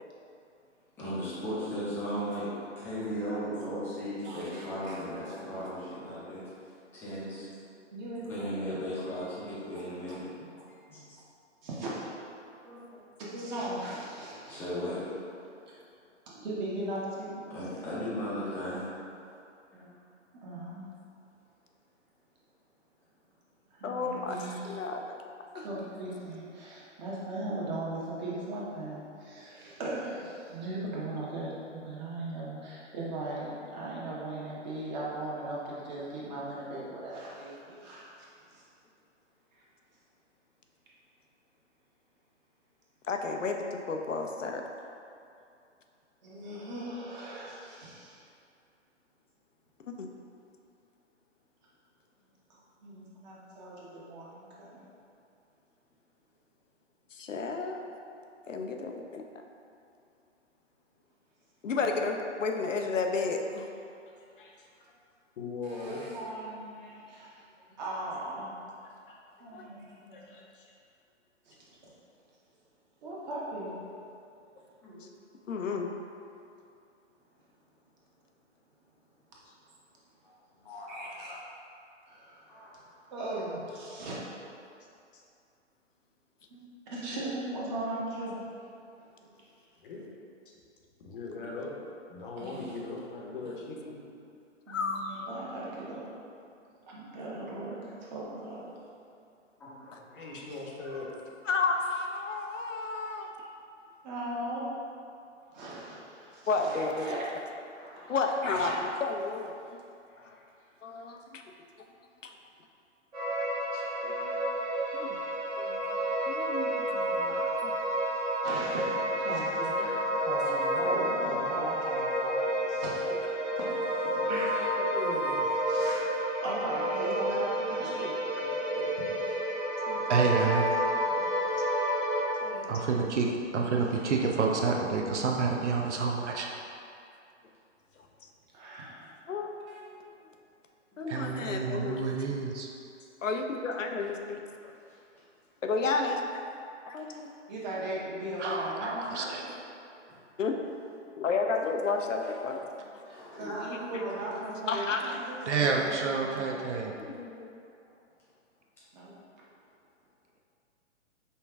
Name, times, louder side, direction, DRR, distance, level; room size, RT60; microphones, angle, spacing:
voice 1, 1.0-6.4 6.9-7.5 8.3-11.0 12.6-12.8 14.5-15.0 17.5-18.9 19.7-19.9 74.8-75.1 80.2-80.3 82.5-82.9 99.6-101.0 107.8-108.0 140.9-141.0 144.9-145.0 150.1-150.2 152.7-152.8 153.1-154.2 155.4-155.6, equal, 5° left, -10 dB, 0.5 m, -37 dB
voice 2, 4.2-5.0 5.2-5.4 7.9-8.6 11.6-12.1 13.2-14.6 16.4-17.3 20.4-20.9 23.7-24.8 25.5-38.6 46.2-48.2 52.8-54.9 65.7-67.4 67.8-68.6 69.4-70.3 71.4-71.6 73.0-73.7 80.9-81.3 82.1-82.6 83.1-84.1 86.5-86.6 86.9-88.4 92.4-92.7 94.7-96.1 96.9-98.6 104.0-104.6 105.5-107.3 107.8-108.1 108.4-108.7 118.4-123.5 123.8-124.8 125.2-125.3 125.7-126.2 126.4-129.4 130.0-130.1 131.1-131.6 132.4-132.7 138.5-139.1 139.7-139.8 147.1-147.2 147.5-149.5 152.2-152.3 153.1-157.1 158.9-159.1, right 1 dB, 35° right, -6 dB, 1.0 m, -38 dB
voice 3, 23.8-24.4 24.7-25.0 25.5-25.6 43.0-44.6 49.9-50.1 57.1-57.8 58.5-59.2 61.6-63.7 69.5-69.7 75.5-75.9 94.7-95.0 101.5-103.3 106.5-107.2 108.1-108.7 109.0-109.5 110.8-111.4 112.2-112.3 114.0-114.3 114.9-115.2 115.7-116.0 116.3-117.7 127.9-128.0 129.9-130.0 139.3-140.0 141.0-142.0 143.2-144.7 145.6-146.2 146.9-147.3 150.4-150.6 151.2-152.6 152.9-153.5 154.7-155.2 157.0-157.5, left 4 dB, 90° left, 3 dB, 0.5 m, -32 dB
voice 4, 65.4-66.0 69.0-69.1 70.1-70.7 79.4-79.5 80.5-81.4 85.1-85.2 89.8-90.1 91.0-91.7 92.1-94.1 100.1-101.1 110.1-110.4 113.7-113.8 115.5-115.7 116.8-116.9 117.3-117.5 120.4-120.5 124.5-125.5 133.9-134.1 135.6-135.7, left 3 dB, 45° left, -2 dB, 0.8 m, -41 dB
sound 1, 113.1-132.3, right 1 dB, 15° right, 1.1 m, -30 dB
voice 5, 130.1-130.9 131.7-131.8 132.7-133.3 133.5-136.5 141.1-142.7 148.4-149.5 155.5-156.9, right 4 dB, 70° right, 0 dB, 0.7 m, -29 dB
5.5 x 2.2 x 3.4 m, 2.5 s
figure-of-eight pair, 130°, 37 cm